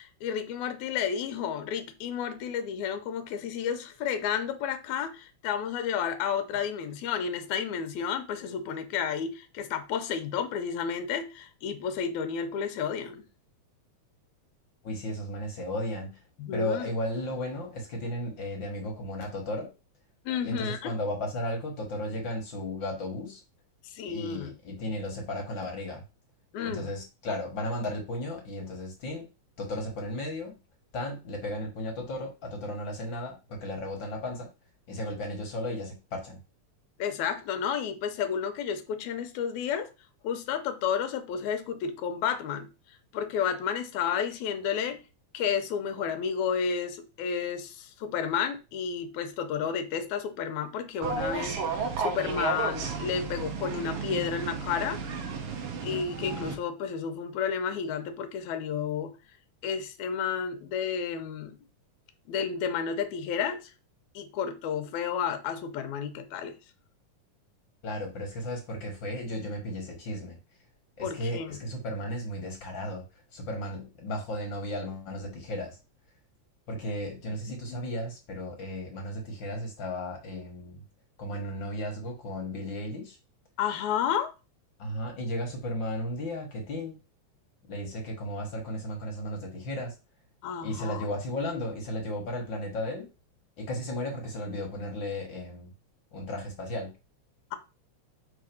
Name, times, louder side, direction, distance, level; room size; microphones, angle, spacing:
voice 1, 0.0-13.2 16.4-16.9 20.3-20.9 23.8-24.5 26.5-26.9 37.0-39.9 40.2-42.7 43.1-45.0 45.3-55.0 55.8-59.1 59.6-61.6 62.3-63.7 64.2-66.6 71.0-71.6 77.5-77.8 83.6-84.3 90.4-91.1, left 7 dB, 80° left, 2.2 m, -31 dB
voice 2, 14.8-16.2 16.5-19.7 20.4-23.4 24.1-26.0 26.6-29.3 29.6-30.6 30.9-34.5 34.9-36.4 67.8-70.4 71.0-73.0 73.3-75.8 76.7-80.8 81.2-83.2 84.8-87.0 87.7-90.0 90.6-93.1 93.6-95.7 96.1-96.9, left 1 dB, 45° left, 1.8 m, -34 dB
sound 1, 51.0-56.6, right 5 dB, 65° right, 1.6 m, -33 dB
4.9 x 3.8 x 5.3 m
omnidirectional pair, 3.3 m